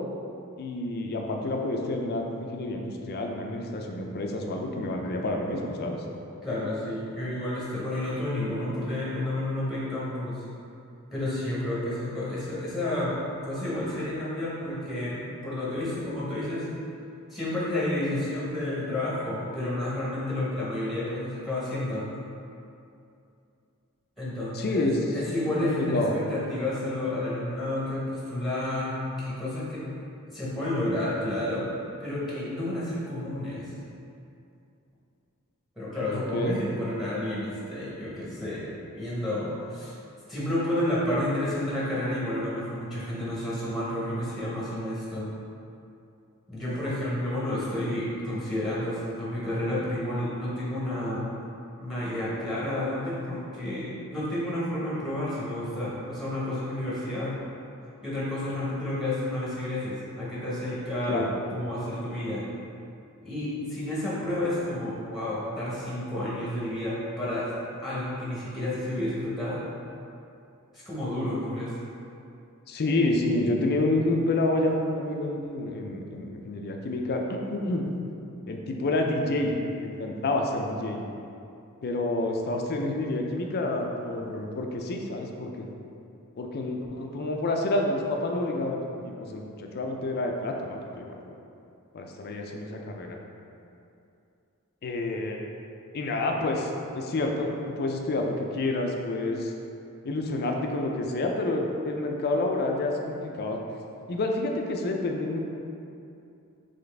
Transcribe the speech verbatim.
y, y aparte hubiera podido estudiar una ingeniería industrial, una administración de empresas o algo que me valdría para lo mismo, ¿sabes? Claro, sí. Yo igual este, por el otro digo, no por leer una mano no peca, pues, pero sí, yo creo que esa, co- esa, esa cosa igual se debería cambiar porque, por lo que he visto, como tú dices, siempre hay la idealización del trabajo, pero no es realmente lo que la mayoría de personas acaba haciendo. Sí, Entonces, es, eso igual le es genera verdad. expectativas a lo- al alumnado que va a postular, que cosas que se pueden lograr, claro, pero que no van a ser comunes. Pero claro, Ok. supongo que si ponen a alguien, este, yo qué sé, viendo, si uno pone la parte interesante de la carrera, igual a lo mejor mucha gente no se va a sumar, pero creo que sería más honesto. Yo, por ejemplo, bueno, estoy considerando hacer un cambio de carrera, pero igual no tengo una, una idea clara de dónde, porque no tengo una forma de probar si me va a gustar. O sea, una cosa es la universidad y otra cosa es realmente lo que haces una vez egreses, a qué te vas a dedicar, Sí, cómo va a ser tu vida. Y sin esa prueba es como, wow, dar cinco años de mi vida para algo que ni siquiera sé si voy a disfrutar. Es como duro, ¿no crees? sí, sí. Yo tenía un, un pelado allá, un amigo en, en, en ingeniería química. El tipo era D J, le encantaba ser D J, pero estaba estudiando ingeniería química por, porque sí, ¿sabes? Porque, porque n- como por hacer algo, los papás lo obligaban y pues el muchacho obviamente era de plata, ¿no? Porque para, para estar ahí haciendo esa carrera. Eh, y nada, pues es cierto, tú puedes estudiar lo que quieras, puedes ilusionarte con lo que sea, pero el, el mercado laboral ya es complicado. Igual fíjate que eso depende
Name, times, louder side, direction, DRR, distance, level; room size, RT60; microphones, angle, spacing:
voice 1, 0.6-6.0 24.5-25.0 25.8-26.1 36.1-36.6 61.1-61.3 72.7-77.9 78.5-81.0 81.8-85.7 86.4-91.3 91.9-93.2 94.8-95.4 95.9-99.5 100.0-103.6 104.1-105.4, left 2 dB, 45° left, 2 dB, 0.4 m, -28 dB
voice 2, 6.4-10.4 11.1-16.7 17.3-22.1 24.2-29.8 30.3-31.7 32.0-33.7 35.8-39.9 40.3-45.3 46.5-51.2 51.8-57.3 58.0-62.4 63.2-67.5 67.8-69.6 70.7-71.7, left 1 dB, ahead, -9 dB, 0.9 m, -30 dB
4.0 x 3.4 x 3.3 m, 2.6 s
head